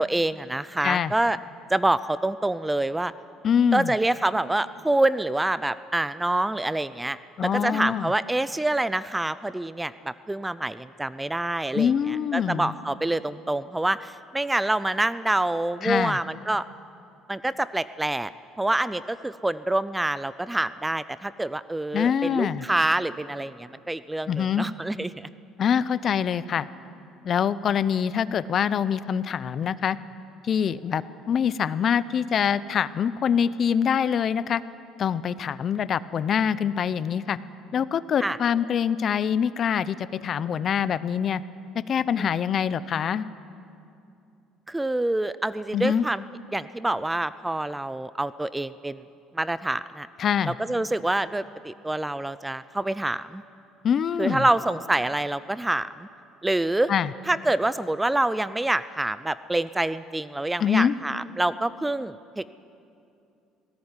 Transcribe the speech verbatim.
ตัวเองอะนะคะ อา ก็จะบอกเขาตรง ๆ เลยว่า อืม ก็จะเรียกเขาแบบว่าคุณ หรือว่าแบบ อ่า น้อง หรืออะไรอย่างเงี้ย แลอ๋้วก็จะถามเขาอ ว่า "เอ๊ะ ชื่ออะไรนะคะ? พอดีเนี่ยแบบเพิ่งมาใหม่ยังจำไม่ได้" ออะืไรอย่างเงี้ย ก็จะบอกม เขาไปเลยตรง ๆ เพราะว่าไม่งั้นเรามานั่งเดาคม่ั่ว ะ มันก็ มันก็จะแปลก ๆ เพราะว่าอันนี้ก็คือคนร่วมงานเราก็ถามได้ แต่ถ้าเกิดว่า เออ อเป็นลูกา ค้า หรือเป็นอะไรอย่างเงี้ย มันก็อีกเรื่องหนอือฮึึ่ง เนาะ อะไรอย่างเงี้ย อา เข้าใจเลยค่ะ แล้วกรณีถ้าเกิดว่าเรามีคำถามนะคะ ที่แบบไม่สามารถที่จะถามคนในทีมได้เลยนะคะ ต้องไปถามระดับหัวหน้าขึ้นไป อย่างงี้ค่ะ แล้วก็เกิดค่คะ วามเกรงใจไม่กล้าที่จะไปถามหัวหน้าแบบนี้เนี่ย จะแก้ปัญหายังไงเหรอคะ? คือเอาจรอิง ๆ ดอือฮ้วยึ ความที่ อย่างที่บอกว่า พอเราเอาตัวเองเป็นมาตรฐานน่ะ ค่เราะ ก็จะรู้สึกว่า โดยปกติตัวเรา เราจะเข้าไปถาม อืคือถ้าเราม สงสัยอะไรเราก็ถาม หรือค่ะ ถ้าเกิดว่า สมมุติว่า เรายังไม่อยากถามแบบเกรงใจจริง ๆ เรายัองือฮไม่อึ ยากถาม เราก็พึ่งเทค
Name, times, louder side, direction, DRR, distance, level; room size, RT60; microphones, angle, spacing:
voice 1, 0.0-1.4 1.7-3.1 3.7-16.6 17.3-18.3 18.6-25.3 38.2-38.4 42.2-42.3 44.7-46.2 46.5-49.0 49.3-50.1 50.5-53.4 54.2-56.1 56.4-56.9 57.3-62.5, right 2 dB, 10° right, 16 dB, 0.4 m, -26 dB
voice 2, 0.8-1.1 3.4-3.9 7.4-8.1 11.7-12.7 15.8-16.2 21.9-22.7 24.3-24.7 25.6-26.7 27.2-30.0 30.4-34.6 35.0-37.4 37.7-41.4 41.7-43.3 45.7-46.1 50.2-50.5 53.8-54.5 56.9-57.1 60.6-60.9, left 8 dB, 40° left, 16 dB, 0.6 m, -24 dB
19.5 x 17.5 x 9.7 m, 2.6 s
cardioid pair, 135°, 0 cm